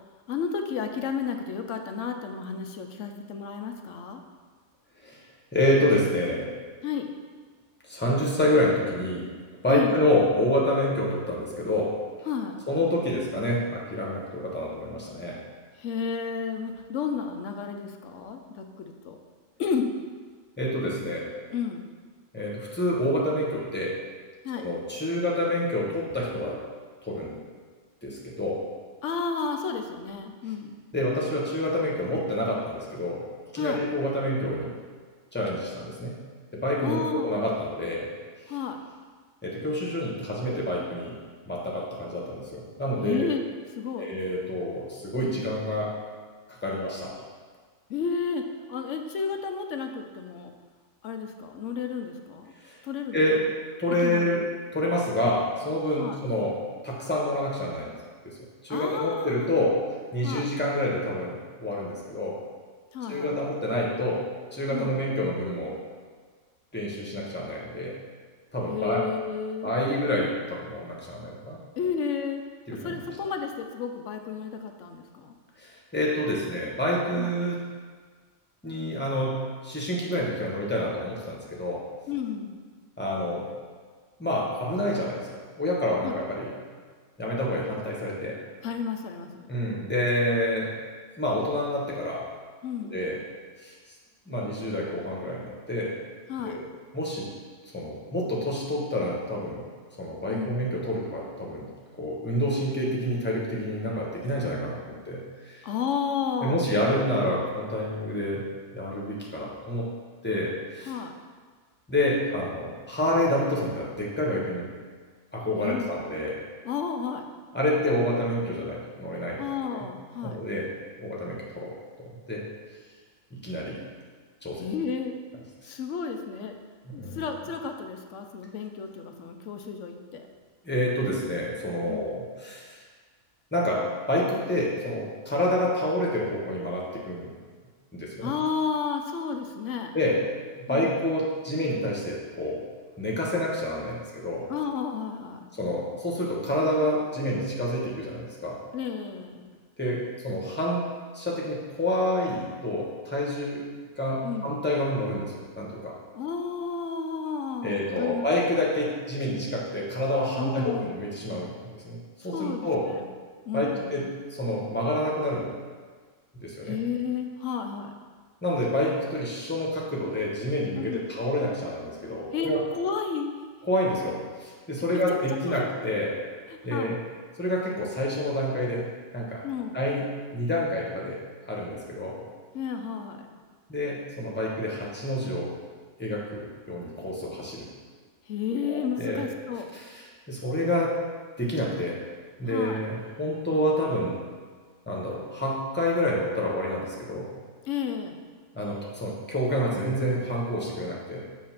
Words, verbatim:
あの時諦めなくてよかったなって思う話を聞かせてもらえますか？えーとですね、はい。さんじゅっさいぐらいの時に、バイクはい。の大型免許を取ったんですけど、はその時ですかね、諦めなくてよかったなと思いましたね。い。へえ、どんな流れですか？ざっくりと。えっとですね、うん。えーと普通大型免許って、はい。その中型免許を取った人は取るんですけど、ああ、そうですよね。うん。で、私は中型免許を持ってなかったんですけど、いきなはい。り大型免許にチャレンジしたんですね。で、バイクあ乗ったことなかったので、あ、はえっと、教習所に行って初めてバイクにまたがった感じだったんですよ。なのい。で、ええ、すごい。えっと、すごい時間がかかりました。ええ、あ、え、中型持ってなくっても、あれですか、乗れるんですか？取れるんですか？え、取れいきなり。取れますが、その分、そはい。の、たくさん乗らなくちゃならないんですよ。中型持ってるあと、あ、20はい。時間ぐらいで多分終わるんですけど、はいはい。中型持ってないと、中型のうん。免許の分も練習しなくちゃならないので、多分へば倍ぐえ。らい多分乗らなくちゃならないのかなっええ、ていうふうにそれそ思いました。こまでしてすごくバイクに乗りたかったんですか？えっとですね、バイはい。クに、あの、思春期ぐらいの時は乗りたいなと思ってたんですけど、うん。あの、まあ、危ないじゃないですか。親からはなんかやっぱり、やめた方がいい反対されて。ありますあります。うん。で、まあ、大人になってから、うん。で、まあ、にじゅう代後半ぐらいになって、で、はい。もし、その、もっと年取ったら多分、その、バイクのうん。免許を取るとか、多分、こう、運動神経的に体力的になんかできないんじゃないかなと思って。で、もしあやるなら、このタイミングでやるべきかなと思って、あ、はい。で、あの、ハーレーダビッドソンみたいなでっかいバイクに憧れてたんで、ああ、はい。あれって大型免許じゃないと乗れないんですよね。ああ、はい。なので、大型免許取ろうと思って、いきなり挑戦っていうええ、感じです。すごいですね。つら辛かったですか？その勉強っていうか、その教習所行って。えーっとですね、そうん。の、なんかバイクって、その、体が倒れてる方向に曲がっていくんですよね。ああ、そうですね。で、バイうん。クを地面に対してこう、寝かせなくちゃならないんですけど、ああ、はいはその、そうすると体が地面に近づいていくじゃないですか。い。ねえ。で、その反射的に怖いと体重がうん。反対側に乗るんですよ。なんていうか。えっああ、と、バイクだけ地面に近くて、体は反対方向に向いてしまうんですね。そうするそうですね。と、バイクっうん。てその曲がらなくなるんですよへね。え、はいはなので、バイクと一緒の角度で地面にい。向けてうん。倒れなくちゃならないんですけど、これがえ、怖い。怖いんですよ。で、それめちゃくちゃができなく怖い。て、はい。で、それが結構最初の段階で、なんか、うん。だいに段階とかであるんですけど、ええ、はい。で、そのバイクではちの字を描くようにコースを走るへえ、難しで、そう。で、それができなくて、はい。で、本当は多分、なんだろう、はっかいぐらい乗ったら終わりなんですけど、ええ。あの、その教官が全然反抗してくれなくて。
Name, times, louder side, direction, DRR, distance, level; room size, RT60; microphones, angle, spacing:
voice 1, 0.3-4.2 6.8-7.1 9.7-10.0 12.3-12.6 15.8-19.2 19.6-19.9 21.5-21.8 24.4-24.7 29.0-30.7 33.6-33.8 36.8-37.3 38.5-38.8 43.0-43.4 43.8-44.1 47.9-48.4 48.7-50.5 51.0-52.5 52.8-53.2 54.0-54.4 56.0-56.2 58.7-59.5 60.2-60.5 62.9-63.5 64.7-65.1 68.7-69.7 71.8-72.4 72.8-75.3 77.2-77.3 82.1-82.6 86.0-86.2 88.6-89.5 92.6-93.0 96.3-96.6 100.3-100.6 105.6-106.7 110.9-111.1 115.6-115.9 116.6-117.2 119.4-120.4 124.6-125.1 125.6-126.6 126.9-130.3 131.9-132.1 138.2-139.9 140.7-140.9 144.5-145.5 148.7-149.5 154.2-154.6 156.1-158.3 160.4-161.0 162.3-163.0 163.5-164.1 166.7-167.9 170.8-171.1 172.3-173.3 174.9-175.2 175.4-175.7 176.5-177.0 179.4-179.8 182.5-183.3 188.3-189.7 192.5-192.8 197.7-198.2, left 6 dB, 70° left, 5 dB, 0.9 m, -32 dB
voice 2, 5.5-6.5 7.9-9.3 9.6-11.9 12.7-15.4 20.6-21.3 22.3-23.9 24.6-26.6 27.0-27.4 28.0-28.6 30.9-33.2 33.5-34.7 35.3-36.2 36.5-38.1 39.4-41.1 41.5-43.3 44.0-45.9 46.6-47.2 52.6-52.8 53.1-53.4 53.8-54.4 54.7-58.0 58.2-58.4 58.6-59.8 60.1-62.4 63.1-64.2 64.5-65.8 66.7-67.9 68.5-69.0 69.6-71.6 72.7-73.1 75.6-77.6 78.6-81.8 83.0-83.5 84.2-85.3 85.6-86.5 87.2-88.4 89.5-90.7 91.2-92.2 92.9-93.2 93.6-93.7 94.3-95.9 96.4-96.6 96.9-97.3 97.7-99.6 100.0-101.7 101.9-105.6 106.4-108.5 108.7-109.8 110.2-110.9 111.9-114.7 115.3-116.4 117.5-119.4 119.7-119.8 120.2-120.7 121.0-121.7 122.0-122.4 123.3-123.8 124.4-124.7 126.9-127.3 130.6-132.8 133.5-137.3 137.9-138.3 139.9-140.2 140.6-142.6 143.0-144.5 145.6-148.6 149.8-150.8 151.1-153.6 154.0-155.9 157.6-162.0 162.2-162.9 163.5-164.1 164.4-165.5 166.3-166.8 168.4-172.6 173.6-176.1 176.6-177.0 177.4-178.9 179.1-179.4 179.7-181.2 181.5-182.2 183.7-185.5 186.0-187.7 188.7-189.2 189.7-190.9 191.4-192.0 192.4-194.1 194.9-197.3 198.5-201.2, left 1 dB, 10° left, -4 dB, 1.0 m, -28 dB
7.1 x 2.8 x 5.7 m, 1.5 s
omnidirectional pair, 1.4 m